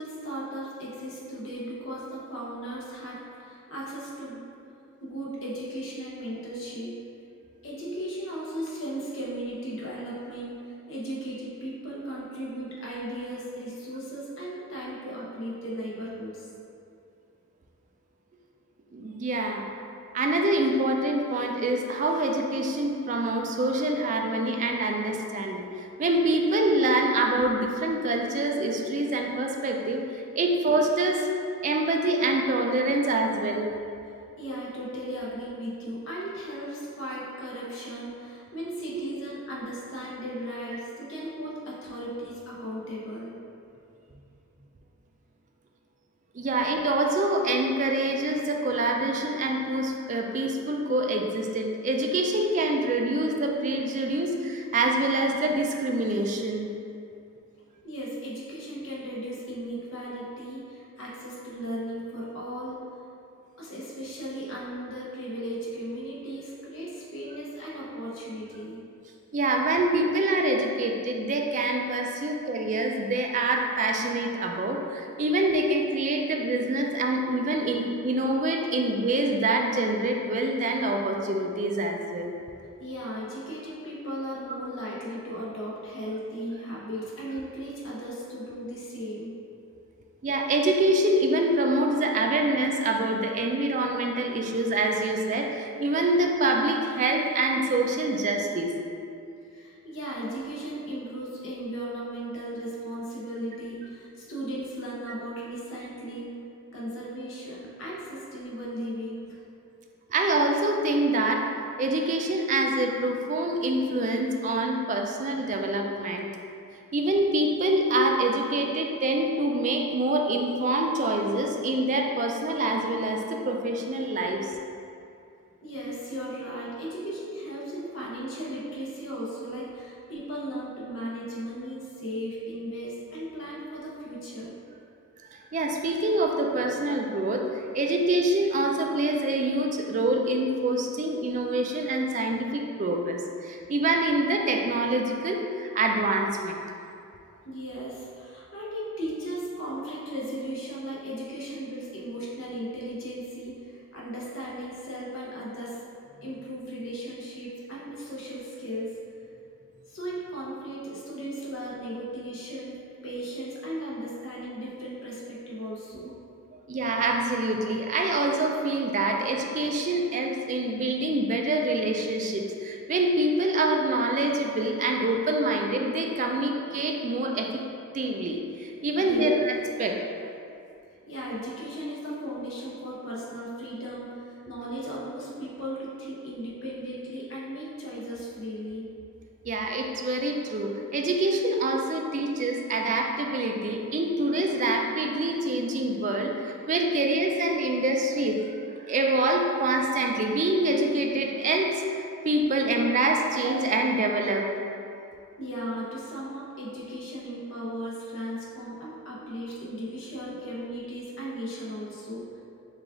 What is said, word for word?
Startups exist today because the founders had access to good education and mentorship. Education also strengthens community development. Educated people contribute ideas, resources, and time to uplift the neighborhoods. Yeah. Another important point is how education promotes social harmony and understanding. When people learn about different cultures, histories, and perspectives, it fosters empathy and tolerance as well. Yeah, I totally agree with you. And it helps fight corruption. When citizens understand their rights, they can hold authorities accountable. Yeah, it also encourages the collaboration and peace- uh, peaceful coexistence. Education can reduce the prejudice as well as the discrimination. Yes, education can reduce inequality, access to learning for all, especially underprivileged communities, creates fairness and opportunity. Yeah, when people are educated, they can pursue careers they are passionate about. Even they can create the business and even in, innovate in ways that generate wealth and opportunities as well. Yeah, educated people are more likely to adopt healthy habits and encourage others to do the same. Yeah, education even promotes the awareness about the environmental issues, as you said, even the public health and social justice. Yeah, education improves environmental responsibility. Students learn about recycling, conservation, and sustainable living. I also think that education has a profound influence on personal development. Even people are educated tend to make more informed choices in their personal as well as the professional lives. Yes, you're right. Education helps in financial literacy also. Like people learn to manage money, save, invest, and plan for the future. Yeah, speaking of the personal growth, education also plays a huge role in fostering innovation and scientific progress, even in the technological advancement. Yes, and it teaches conflict resolution. Like education builds emotional intelligence, understanding self and others, improve relationships and social skills. So in conflict, students learn negotiation, patience, and understanding different perspective also. Yeah, absolutely. I also feel that education helps in building better relationships. When people are knowledgeable and open minded, they communicate more effectively. Even their Yeah. respect. Yeah, education is the foundation for personal freedom. Knowledge allows people to think independently and make choices freely. Yeah, it's very true. Education also teaches adaptability in today's rapidly changing world where careers and industries evolve constantly. Being educated helps people embrace change and develop. Yeah, to sum up, education empowers, transform, and uplifts individual communities and nation also.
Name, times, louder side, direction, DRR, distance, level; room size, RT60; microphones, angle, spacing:
voice 1, 0.0-4.4 5.0-6.9 7.6-16.5 34.4-43.3 57.8-62.8 63.6-68.8 82.8-89.3 99.5-106.3 106.7-109.4 125.6-134.5 147.4-155.8 156.2-159.0 159.9-166.1 179.0-179.4 181.1-188.9 205.4-212.4, right 1 dB, 65° left, -5 dB, 0.9 m, -36 dB
voice 2, 18.9-19.7 20.1-31.3 31.6-33.7 38.9-39.0 46.3-56.7 69.3-82.3 90.2-98.7 110.1-111.4 111.8-116.3 116.9-124.5 135.3-146.6 166.7-177.5 177.9-180.0 189.4-198.6 198.8-204.5, right 2 dB, 35° right, 2 dB, 0.3 m, -26 dB
4.9 x 2.4 x 3.7 m, 2.5 s
head